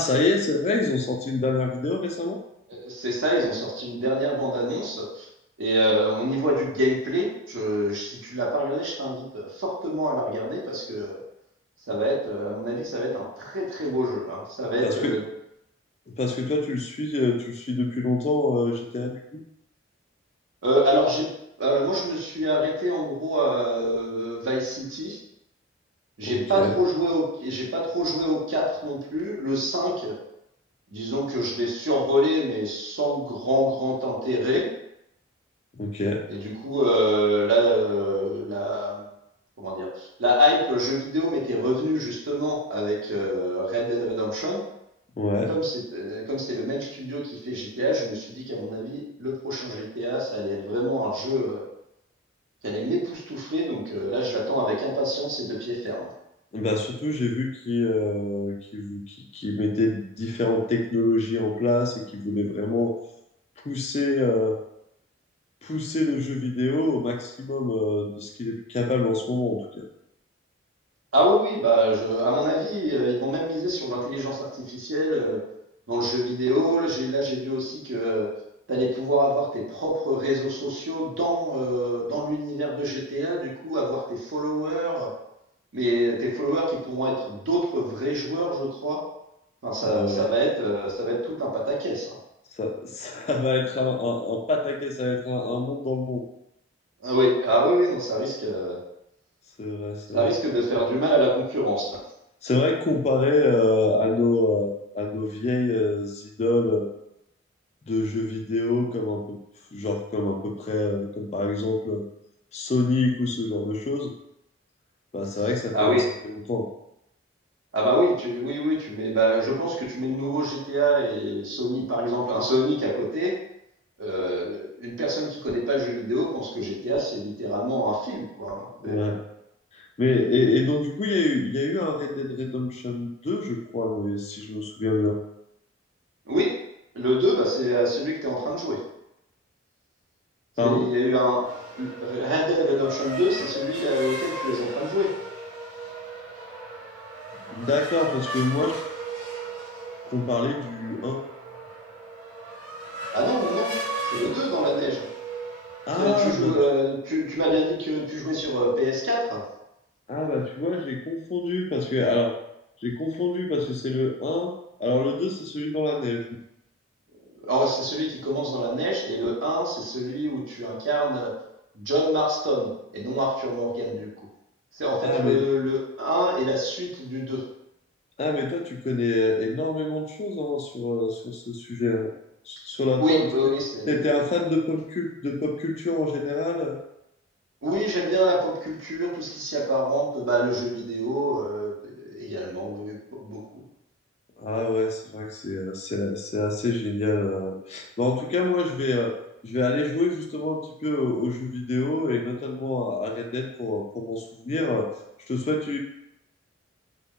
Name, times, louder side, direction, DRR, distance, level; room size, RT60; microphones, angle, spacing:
voice 1, 0.0-2.4 14.8-15.1 16.1-19.4 26.2-26.8 35.8-36.2 45.1-45.5 56.5-63.0 63.7-64.6 65.6-69.8 89.8-90.2 92.6-96.2 99.6-100.3 102.4-106.9 107.8-109.4 109.7-112.0 112.5-114.1 115.1-116.7 128.8-129.2 129.7-135.2 140.6-140.9 147.5-148.7 150.1-151.3 155.9-156.6 160.1-162.4 162.8-164.5 164.8-166.2 175.0-175.4 178.2-182.1 182.5-183.3 183.9-186.8 194.4-199.2 199.4-204.9 205.3-205.8, left 2 dB, 35° left, 1 dB, 0.3 m, -26 dB
voice 2, 2.7-5.3 5.6-11.2 11.9-15.2 20.6-21.3 21.6-25.2 26.2-30.1 30.9-34.7 36.3-39.1 39.6-44.6 45.5-51.6 52.6-56.1 71.1-75.4 75.9-78.3 78.7-85.1 85.7-89.0 89.6-92.1 97.0-98.8 100.1-102.0 115.7-116.1 117.7-123.3 124.0-129.0 136.3-136.5 136.9-138.8 140.6-141.5 141.7-145.1 153.1-153.8 154.0-155.1 156.0-159.4 167.4-171.3 171.7-174.1 174.7-177.4 183.0-184.1 187.6-193.6, equal, 85° right, -3 dB, 0.8 m, -25 dB
sound 1, 141.4-156.3, right 2 dB, 40° right, 1.2 m, -35 dB
2.3 x 2.1 x 3.5 m, 0.82 s
head